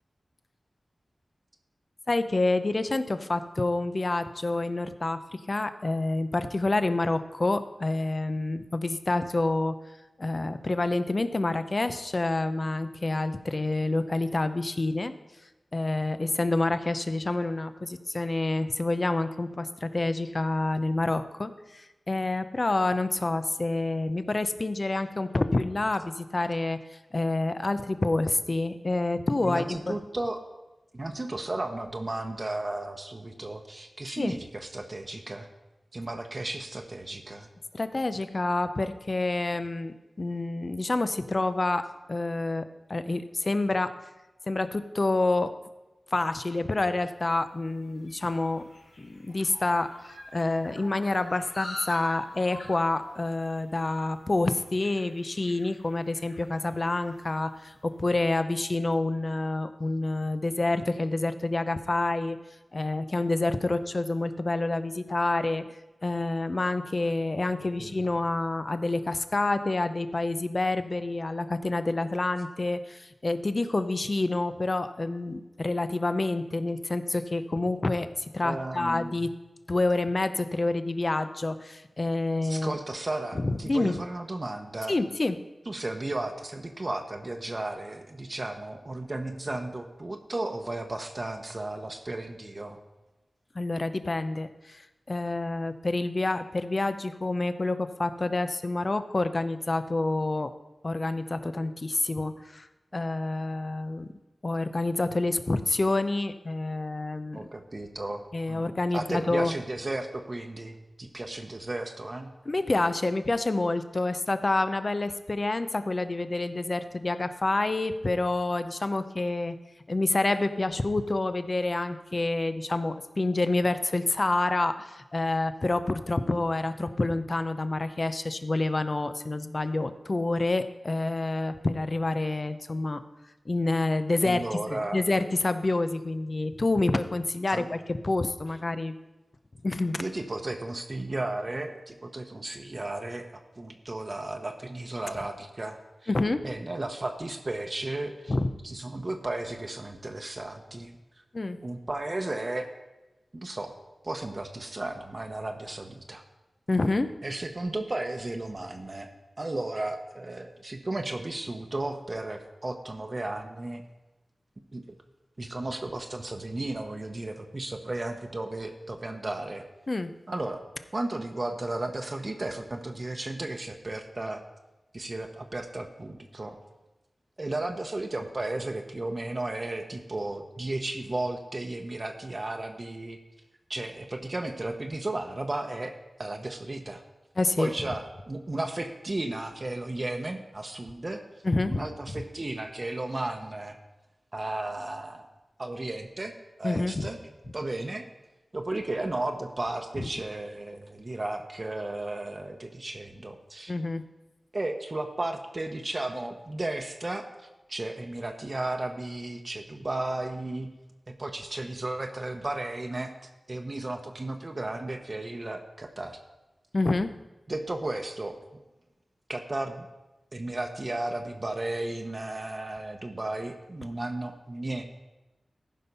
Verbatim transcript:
Sai che di recente ho fatto un viaggio in Nord Africa, eh, in particolare in Marocco. Ehm, ho visitato eh, prevalentemente Marrakech, eh, ma anche altre località vicine. Eh, essendo Marrakech, diciamo, in una posizione, se vogliamo, anche un po' strategica nel Marocco. Eh, però non so se mi vorrei spingere anche un po' più in là a visitare eh, altri posti. Eh, tu hai... Innanzitutto, innanzitutto sarà una domanda subito. Che Sì. significa strategica? Che Marrakesh è strategica? Strategica perché mh, diciamo si trova, eh, eh, sembra, sembra tutto facile, però in realtà mh, diciamo dista eh, in maniera abbastanza equa eh, da posti vicini come ad esempio Casablanca, oppure ha vicino un, un deserto che è il deserto di Agafai, eh, che è un deserto roccioso molto bello da visitare, eh, ma anche, è anche vicino a, a delle cascate, a dei paesi berberi, alla catena dell'Atlante. Eh, ti dico vicino, però ehm, relativamente, nel senso che comunque si tratta Ehm, di due ore e mezzo, tre ore di viaggio. Eh, Ascolta Sara, ti voglio fare dimmi. una domanda. Sì, sì. Tu sei abituata, sei abituata a viaggiare, diciamo, organizzando tutto o vai abbastanza alla spera in Dio? Allora, dipende. Eh, per il via- per viaggi come quello che ho fatto adesso in Marocco, ho organizzato, ho organizzato tantissimo. Eh, Ho organizzato le escursioni, Ho ehm, capito. e ho Mm. A te piace il organizzato... deserto, quindi? Ti piace il deserto, eh? Mi piace, mi piace molto, è stata una bella esperienza quella di vedere il deserto di Agafai, però diciamo che mi sarebbe piaciuto vedere anche, diciamo, spingermi verso il Sahara, eh, però purtroppo era troppo lontano da Marrakech, ci volevano, se non sbaglio, otto ore, eh, per arrivare, insomma, in eh, E deserti, allora, deserti sabbiosi, quindi tu mi puoi consigliare ah, qualche posto, magari... io ti potrei consigliare, ti potrei consigliare appunto la, la penisola arabica. E Mhm. nella fattispecie ci sono due paesi che sono interessanti. Mm. Un paese è, non so, può sembrarti strano, ma è l'Arabia Saudita. E il Mhm. secondo paese è l'Oman. Allora, eh, siccome ci ho vissuto per otto nove anni, li conosco abbastanza benino, voglio dire, per cui saprei anche dove, dove andare. Mm. Allora, quanto riguarda l'Arabia Saudita, è soltanto di recente che si è aperta, che si è aperta al pubblico. E l'Arabia Saudita è un paese che più o meno è tipo dieci volte gli Emirati Arabi, cioè praticamente la penisola araba è l'Arabia Saudita. Eh Poi sì. c'è u- una fettina che è lo Yemen a sud, Mhm. un'altra fettina che è l'Oman a, a oriente, a Mhm. est, va bene? Dopodiché a nord parte c'è l'Iraq eh, e via dicendo. Mhm. E sulla parte, diciamo, destra c'è Emirati Arabi, c'è Dubai e poi ci- c'è l'isoletta del Bahrain e un'isola un pochino più grande che è il Qatar. Mhm. Detto questo, Qatar, Emirati Arabi, Bahrain, eh, Dubai non hanno niente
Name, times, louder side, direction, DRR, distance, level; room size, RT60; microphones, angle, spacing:
voice 1, 2.1-9.8 10.2-15.1 15.7-30.0 34.2-34.3 37.7-44.0 44.5-45.5 46.1-48.7 49.0-49.9 50.3-62.4 62.7-65.7 66.0-79.4 79.7-82.7 83.3-84.0 84.9-85.4 93.5-94.8 95.1-100.5 100.8-102.7 102.9-104.1 104.4-107.5 108.3-109.5 112.5-119.6 119.9-133.0 133.5-138.9 139.6-140.0 146.1-146.5 148.3-148.5 151.3-151.6 156.7-157.1 169.9-170.2 187.4-187.7 191.4-191.8 196.6-197.1 200.0-200.1 203.7-204.0 216.7-217.1, left 2 dB, 45° left, 11 dB, 0.6 m, -28 dB
voice 2, 29.4-30.4 30.9-35.5 35.9-37.5 67.8-68.2 78.4-79.2 82.4-85.0 85.7-92.8 107.3-108.7 108.9-112.3 134.2-135.0 137.5-137.7 140.0-146.1 146.4-148.3 148.6-151.0 151.6-152.7 153.3-153.7 154.0-156.2 157.2-159.1 159.4-163.8 164.7-164.8 165.4-169.6 170.3-170.6 170.9-174.4 174.9-176.6 177.4-183.2 183.7-185.9 186.2-187.0 187.6-191.2 191.7-193.8 194.3-195.3 195.6-196.3 196.6-197.2 197.5-198.0 198.5-203.7 204.5-210.7 211.2-213.1 213.5-216.2 217.5-218.4 219.3-219.9 220.3-224.8, right 2 dB, 40° right, 3 dB, 0.9 m, -34 dB
sound 1, 47.4-57.9, left 1 dB, 85° left, 2.0 m, -46 dB
14.0 x 5.5 x 5.4 m, 1.1 s
wide cardioid pair, 60°, 0 cm